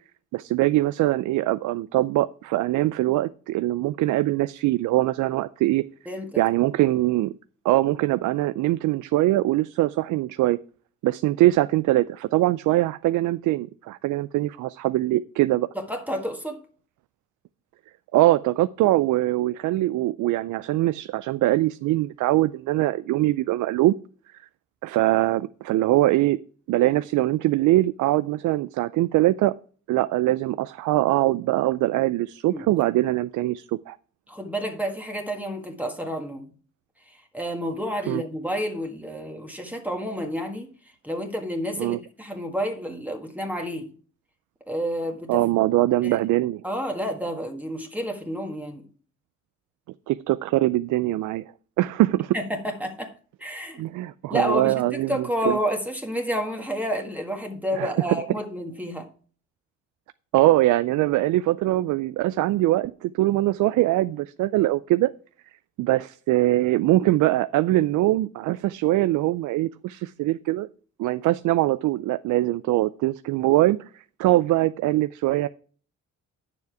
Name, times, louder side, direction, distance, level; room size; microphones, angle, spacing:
voice 1, 0.3-5.8 6.4-7.3 7.6-10.6 11.0-15.7 18.1-23.9 24.8-26.4 26.7-29.6 29.9-34.0 38.1-38.2 41.8-42.0 45.3-46.6 50.1-51.4 51.8-52.4 53.8-55.6 57.8-57.9 60.3-65.1 65.8-70.7 71.0-75.5, right 16 dB, 80° right, 0.4 m, -22 dB
voice 2, 6.0-6.4 15.9-16.6 32.5-32.6 34.3-36.5 37.1-40.7 41.0-43.9 44.7-45.4 46.0-46.2 46.6-48.8 52.3-53.1 53.4-53.8 54.3-59.1, equal, 5° right, 1.7 m, -30 dB
9.4 x 7.2 x 4.6 m
cardioid pair, 90°, 30 cm